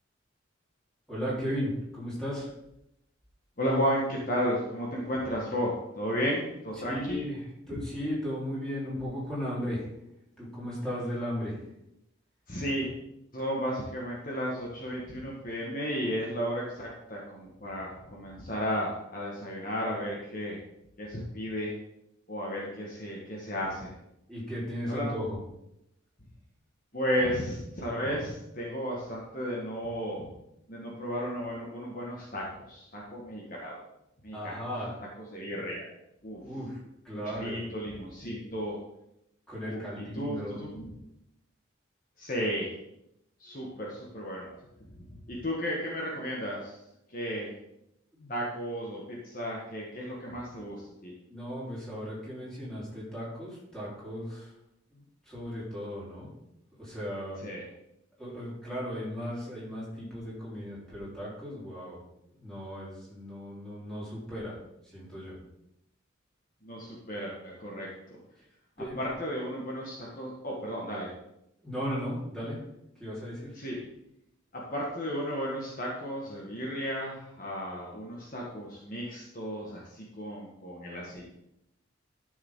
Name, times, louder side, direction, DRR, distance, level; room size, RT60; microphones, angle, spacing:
voice 1, 1.1-2.5 6.8-9.9 10.4-11.6 24.3-25.4 34.3-35.0 36.4-37.7 39.5-40.6 48.1-48.3 51.3-54.5 54.9-56.3 56.8-57.4 58.2-62.0 62.4-64.5 64.9-65.4 68.8-69.0 71.6-72.6 73.0-73.5, equal, 5° left, -8 dB, 4.3 m, -36 dB
voice 2, 3.6-7.2 7.7-7.8 12.5-12.9 13.3-20.6 21.0-21.7 22.3-23.9 24.9-25.2 26.9-30.3 30.7-33.8 34.2-34.6 35.3-35.8 36.2-36.4 37.3-38.8 39.6-40.9 42.2-42.7 43.4-44.5 45.3-46.7 47.1-47.5 48.3-51.1 57.4-57.7 66.6-68.2 69.0-71.1 73.6-73.8 74.5-81.3, equal, 40° left, -3 dB, 1.8 m, -34 dB
13.0 x 6.8 x 3.9 m, 0.82 s
head